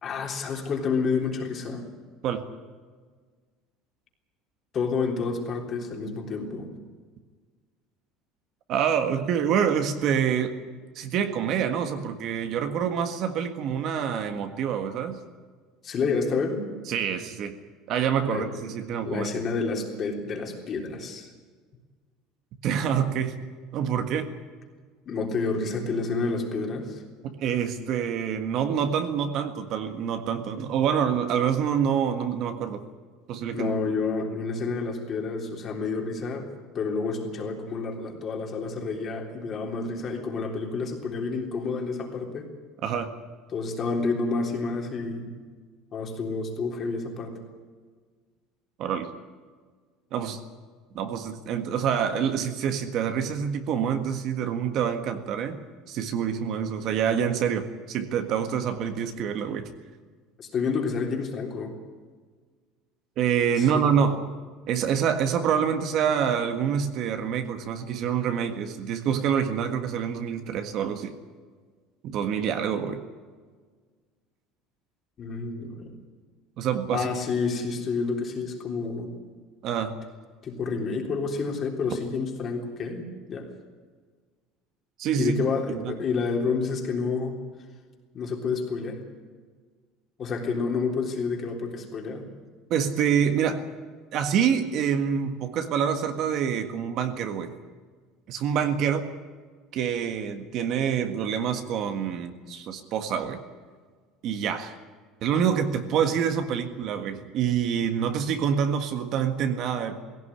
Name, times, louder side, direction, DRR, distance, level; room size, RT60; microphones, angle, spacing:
voice 1, 0.0-1.9 4.7-6.7 15.8-16.6 18.3-18.5 19.0-21.3 25.1-27.0 33.5-36.5 36.7-42.5 43.5-45.4 45.9-47.3 60.4-61.7 63.6-64.1 75.2-76.0 76.9-79.1 80.4-83.5 85.2-87.4 88.1-89.0 90.2-92.3, left 4 dB, 30° left, 2 dB, 3.6 m, -29 dB
voice 2, 8.7-10.6 10.9-15.2 16.9-17.5 17.9-19.4 22.6-23.3 23.7-24.3 27.4-32.8 33.3-33.7 42.8-43.1 48.8-49.1 50.1-50.4 50.9-55.6 55.9-59.6 63.2-64.2 64.7-71.2 72.0-73.0 76.6-77.1 79.6-79.9 85.0-86.0 92.7-93.6 94.1-97.5 98.3-99.1 99.7-103.4 104.2-104.7 105.2-110.0, right 8 dB, 45° right, 7 dB, 1.7 m, -26 dB
18.5 x 17.0 x 9.9 m, 1.5 s
cardioid pair, 160°, 0 cm